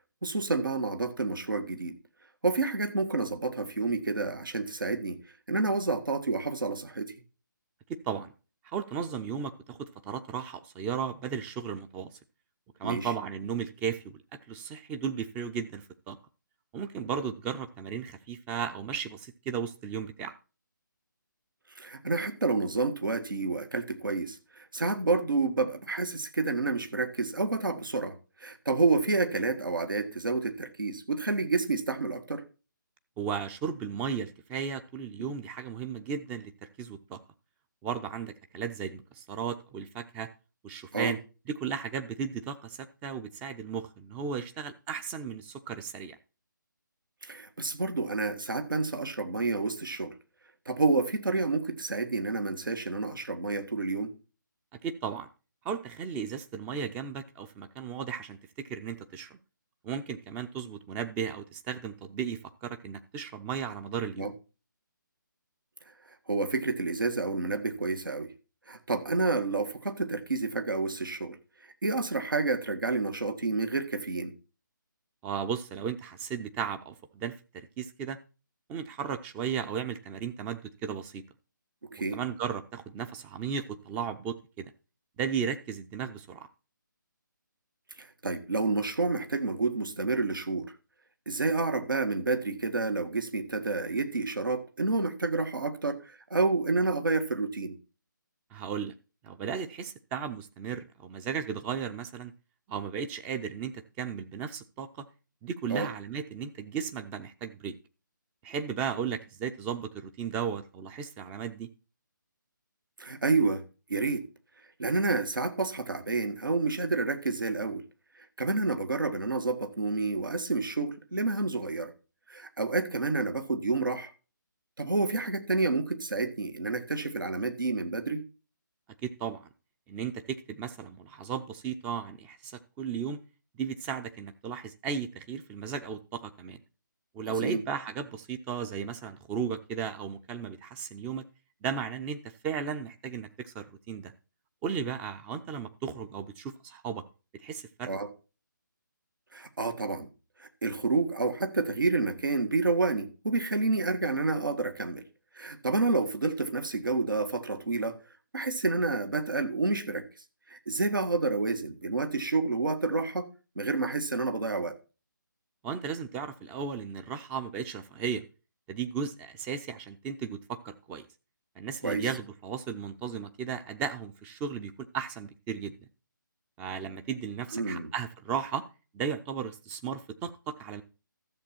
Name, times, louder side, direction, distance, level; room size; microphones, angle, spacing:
voice 1, 0.2-1.9 2.4-5.2 5.5-7.1 12.8-13.1 21.8-32.4 40.9-41.1 47.2-50.1 50.7-54.2 64.2-64.3 66.3-68.3 68.7-71.4 71.8-74.3 81.9-82.2 88.0-90.7 91.3-97.8 105.7-105.9 113.0-113.6 113.9-114.3 114.8-117.8 118.4-121.9 122.3-124.1 124.8-128.2 137.3-137.6 147.9-148.1 149.3-150.1 150.4-155.0 155.4-158.0 158.3-160.1 160.5-163.3 163.6-164.8 171.8-172.1 177.5-177.9, right 3 dB, 75° right, 1.8 m, -29 dB
voice 2, 7.9-8.3 8.6-12.1 12.8-16.2 16.7-20.3 33.2-36.5 36.8-37.2 37.8-40.3 40.6-41.2 41.5-46.2 54.8-55.3 55.6-59.4 59.8-64.3 75.2-78.2 78.7-81.2 82.1-84.7 85.2-86.5 98.5-98.9 99.2-102.3 102.7-105.1 105.4-107.7 108.4-111.7 129.0-129.5 129.9-133.2 133.6-136.6 137.1-141.2 141.6-144.1 144.6-147.0 147.3-147.9 165.6-168.2 168.7-171.1 171.6-175.8 176.6-178.6 178.9-180.8, right 7 dB, 15° right, 0.5 m, -35 dB
13.0 x 7.4 x 4.3 m
figure-of-eight pair, 145°, 11 cm